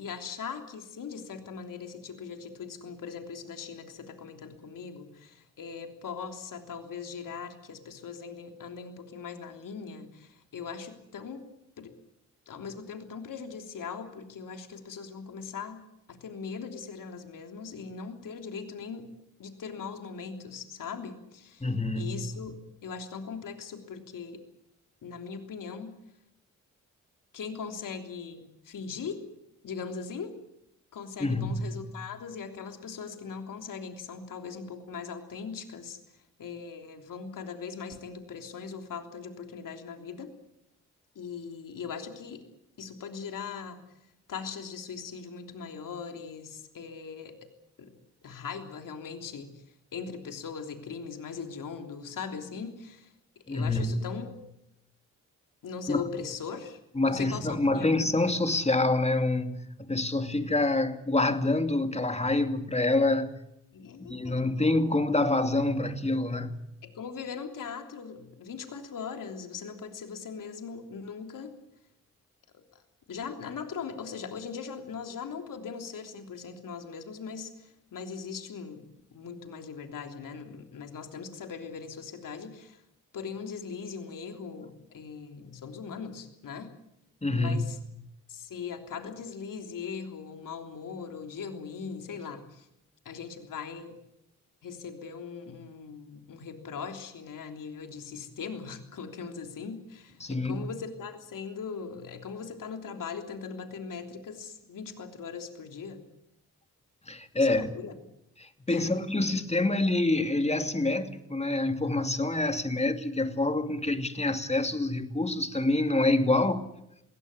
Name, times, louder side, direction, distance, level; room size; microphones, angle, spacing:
voice 1, 0.0-11.5 11.8-11.9 12.5-15.8 16.1-19.1 19.4-21.7 21.9-22.5 22.8-24.4 25.0-25.9 27.3-29.2 29.6-30.3 30.9-36.0 36.4-40.3 41.1-42.4 42.8-43.8 44.3-47.4 47.8-47.9 48.2-49.6 49.9-54.3 55.6-58.0 63.7-64.6 66.8-71.6 72.5-72.6 73.1-82.8 83.1-86.7 87.3-87.8 88.3-92.7 93.0-94.0 94.6-106.0 107.4-108.0 108.7-108.9, left 6 dB, 75° left, 3.3 m, -40 dB
voice 2, 21.6-22.3 31.2-31.8 53.5-54.0 55.9-56.0 57.0-63.3 64.1-66.6 87.2-87.7 100.2-100.7 107.1-107.7 108.4-116.7, left 2 dB, 20° left, 2.6 m, -27 dB
22.0 x 17.5 x 9.7 m
supercardioid pair, 50°, 33 cm